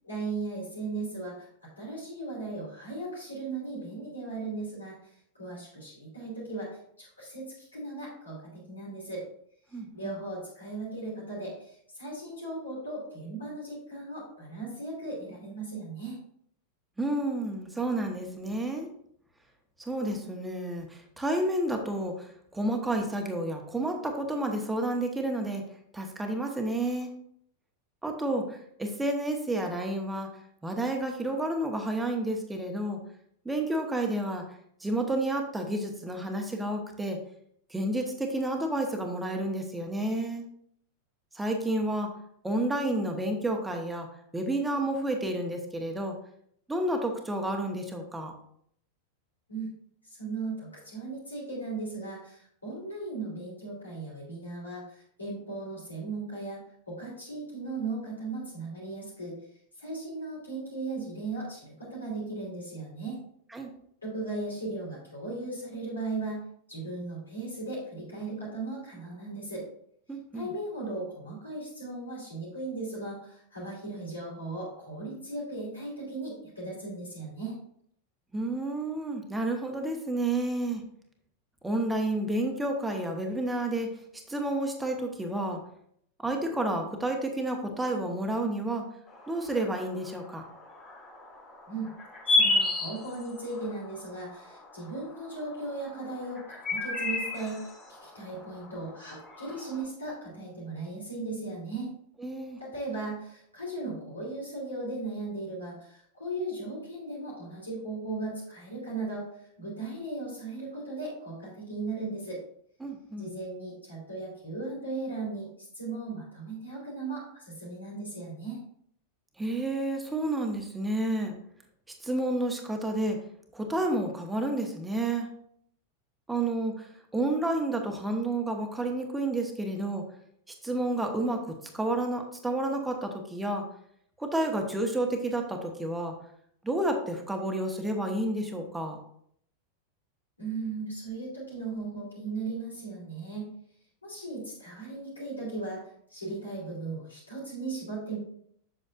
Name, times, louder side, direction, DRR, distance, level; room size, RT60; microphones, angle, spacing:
voice 1, 0.0-1.5 1.8-9.2 9.9-16.2 49.5-49.7 50.0-56.6 56.9-59.3 59.8-63.2 64.0-66.4 66.7-69.7 70.3-77.6 91.7-91.9 92.3-101.9 102.6-109.3 109.6-112.4 113.1-118.6 140.4-143.5 144.0-145.8 146.1-148.2, right 3 dB, 80° left, -5 dB, 3.0 m, -37 dB
voice 2, 9.7-10.2 17.0-18.9 19.8-25.6 25.9-27.1 28.0-30.3 30.6-33.0 33.4-34.4 34.8-37.2 37.7-40.4 41.3-42.1 42.4-44.1 44.3-46.1 46.7-48.3 63.5-63.7 70.1-70.5 78.3-80.8 81.6-83.9 84.3-85.6 86.2-88.9 89.3-90.4 102.2-102.6 112.8-113.3 119.4-121.3 122.0-123.2 123.5-125.3 126.3-130.0 130.6-133.6 134.2-136.1 136.6-139.0, right 1 dB, 5° right, 3 dB, 1.2 m, -30 dB
sound 1, 89.1-99.8, left 2 dB, 25° left, 2.1 m, -33 dB
7.6 x 6.5 x 2.5 m, 0.67 s
figure-of-eight pair, 90°, 0 cm